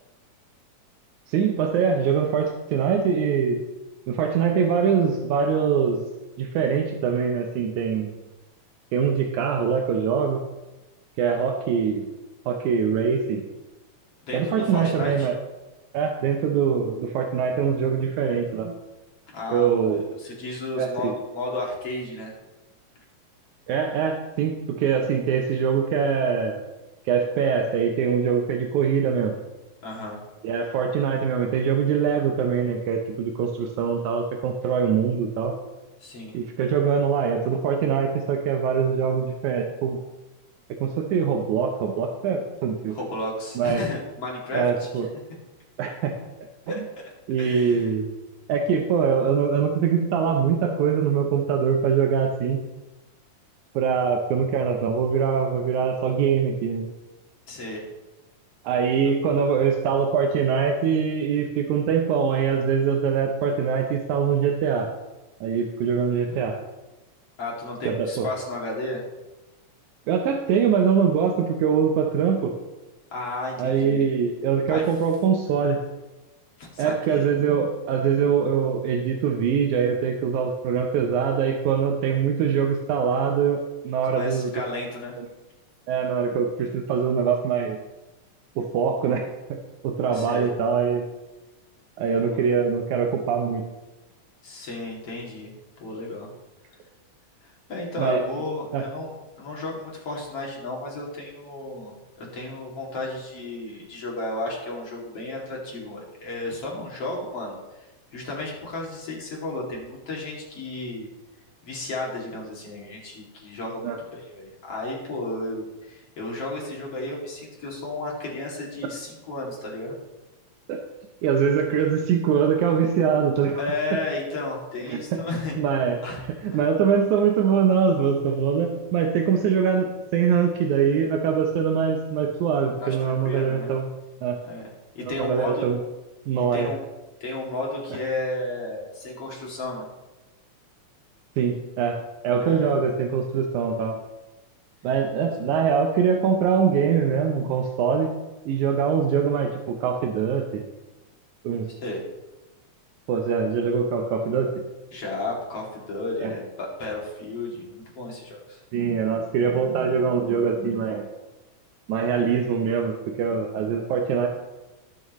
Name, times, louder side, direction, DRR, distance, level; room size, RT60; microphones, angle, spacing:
voice 1, 1.3-3.6 4.1-6.0 6.4-8.1 8.9-10.4 11.2-12.1 12.5-13.4 14.3-15.4 15.9-18.7 19.5-20.0 20.8-21.1 23.7-26.6 27.1-29.4 30.4-35.5 36.3-40.0 40.8-43.0 43.6-43.9 44.5-45.1 45.8-46.2 47.3-48.1 48.5-52.6 53.8-56.9 58.6-64.9 65.4-66.6 67.9-68.3 70.1-72.5 73.6-75.8 76.8-83.6 83.8-84.5 85.2-85.3 85.9-87.8 88.6-89.2 89.5-91.1 92.0-93.6 98.0-98.2 98.7-98.9 113.8-114.0 120.7-120.8 121.2-123.6 123.9-124.0 124.9-125.2 125.6-126.0 126.4-133.9 134.2-134.4 135.0-135.8 136.3-136.7 141.4-142.0 142.2-144.0 144.8-148.1 148.5-150.6 151.4-151.7 153.1-154.6 156.2-156.3 158.7-161.1 161.9-164.3, right 7 dB, 85° right, 2 dB, 2.2 m, -23 dB
voice 2, 14.2-15.3 19.3-22.3 29.8-30.2 36.0-36.4 42.9-44.9 46.7-46.8 47.4-47.9 57.5-57.8 66.3-66.4 67.4-69.0 73.1-74.1 74.7-74.8 76.6-77.3 84.0-85.1 90.1-90.5 92.2-92.5 94.4-95.5 95.8-96.3 97.7-107.6 108.1-111.1 111.6-120.0 123.6-125.6 126.0-126.2 126.5-126.6 132.8-133.7 134.5-134.7 134.9-135.7 136.5-136.8 137.2-139.9 142.4-142.7 151.7-152.0 154.9-158.6, left 2 dB, 55° left, -3 dB, 3.4 m, -33 dB
20.0 x 6.6 x 3.1 m, 1.1 s
omnidirectional pair, 3.4 m